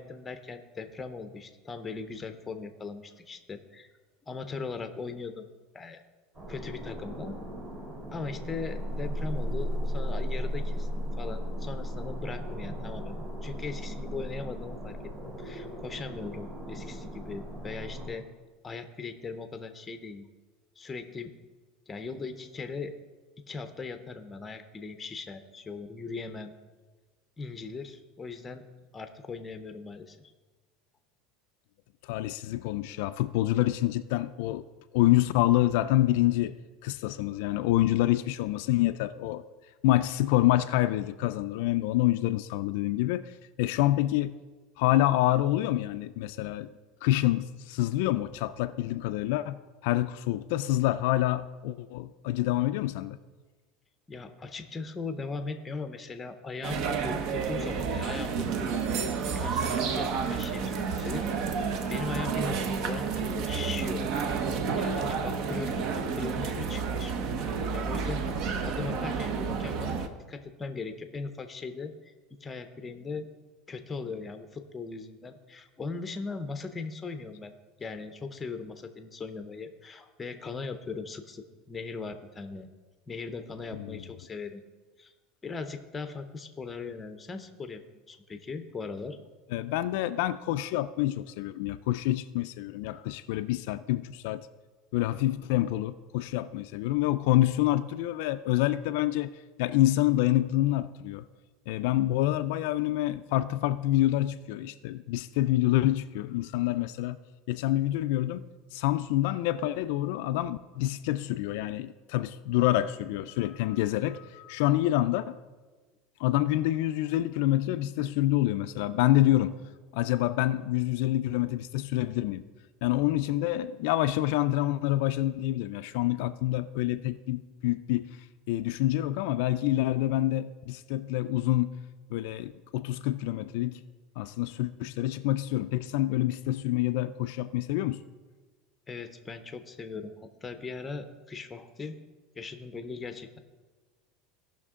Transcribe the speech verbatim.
ettim derken deprem oldu işte. Tam böyle güzel form yakalamıştık işte. Amatör olarak oynuyordum. Yani kötü bir takımda. Ama işte deprem oldu. Sonra yarıda kestim falan. Sonrasında da bıraktım yani tamamen. Çünkü eskisi gibi oynayamadığımı fark ettim. Koşamıyorum eskisi gibi. Veya işte ayak bileklerim o kadar şey değil. Sürekli yani yılda iki kere iki hafta yatarım ben. Ayak bileğim şişer, şey olur, yürüyemem, incilir. O yüzden artık oynayamıyorum maalesef. Talihsizlik olmuş ya. Futbolcular için cidden o oyuncu sağlığı zaten birinci kıstasımız. Yani oyunculara hiçbir şey olmasın yeter. O maç skor, maç kaybedilir, kazanır. Önemli olan oyuncuların sağlığı dediğim gibi. E şu an peki hala ağrı oluyor mu yani? Mesela kışın sızlıyor mu? O çatlak bildiğim kadarıyla her soğukta sızlar. Hala o acı devam ediyor mu sende? Ya açıkçası o devam etmiyor ama mesela ayağım olduğu zaman yani ayağım benim ayağım en azından şişiyor. Yani baktırıyorum, kırılmış çıkar. O yüzden adım atarken dikkat etmem gerekiyor. En ufak şeyde iki ayak bileğimde kötü oluyor yani bu futbol yüzünden. Onun dışında masa tenisi oynuyorum ben. Yani çok seviyorum masa tenisi oynamayı. Ve kana yapıyorum sık sık. Nehir var bir tane. Nehirde kana yapmayı çok severim. Birazcık daha farklı sporlara yöneldim. Sen spor yapıyor musun peki bu aralar? Ee, Ben de ben koşu yapmayı çok seviyorum ya. Koşuya çıkmayı seviyorum. Yaklaşık böyle bir saat, bir buçuk saat böyle hafif tempolu koşu yapmayı seviyorum ve o kondisyonu arttırıyor ve özellikle bence ya insanın dayanıklılığını arttırıyor. Ee, ben bu aralar bayağı önüme farklı farklı videolar çıkıyor. İşte bisiklet videoları çıkıyor. İnsanlar mesela geçen bir video gördüm. Samsun'dan Nepal'e doğru adam bisiklet sürüyor. Yani tabii durarak sürüyor sürekli hem gezerek. Şu an İran'da adam günde yüz yüz elli kilometre bisiklet sürdüğü oluyor mesela. Ben de diyorum acaba ben yüz yüz elli kilometre bisiklet sürebilir miyim? Yani onun için de yavaş yavaş antrenmanlara başladım diyebilirim. Yani şu anlık aklımda böyle pek bir büyük bir e, düşünce yok ama belki ileride ben de bisikletle uzun böyle otuz kırk kilometrelik aslında sürüşlere çıkmak istiyorum. Peki sen böyle bisiklet sürmeyi ya da koşu yapmayı seviyor musun? Evet ben çok seviyorum. Hatta bir ara kış vakti yaşadığım bölge gerçekten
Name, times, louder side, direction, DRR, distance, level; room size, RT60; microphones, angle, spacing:
voice 1, 0.0-3.9 4.2-5.4 5.7-6.0 6.5-7.4 8.1-13.1 13.4-15.0 15.2-18.2 18.6-20.3 20.8-21.3 21.9-22.9 23.5-26.5 27.4-28.6 28.9-30.3 54.1-58.8 59.2-61.3 61.9-64.1 64.8-67.3 67.7-68.2 68.6-73.3 73.7-77.5 77.8-82.7 83.1-84.6 85.0-85.1 85.4-87.8 88.1-89.2 138.9-141.9 142.4-143.4, left 4 dB, 15° left, 8 dB, 0.6 m, -39 dB
sound 1, 6.3-18.1, equal, 30° right, 2.9 m, -35 dB
voice 2, 32.0-34.6 34.9-36.5 36.8-39.4 39.8-44.4 44.8-46.7 47.0-53.2 83.8-83.9 89.5-94.5 94.9-99.3 99.6-101.3 101.7-107.2 107.5-108.4 108.7-115.4 116.2-119.6 119.9-122.4 122.8-128.2 128.5-131.7 132.1-133.8 134.2-138.0, left 15 dB, 65° left, 10 dB, 0.3 m, -27 dB
sound 2, 56.6-70.1, right 5 dB, 45° right, 0.7 m, -30 dB
16.5 x 5.9 x 3.6 m, 1.3 s
cardioid pair, 165°, 0 cm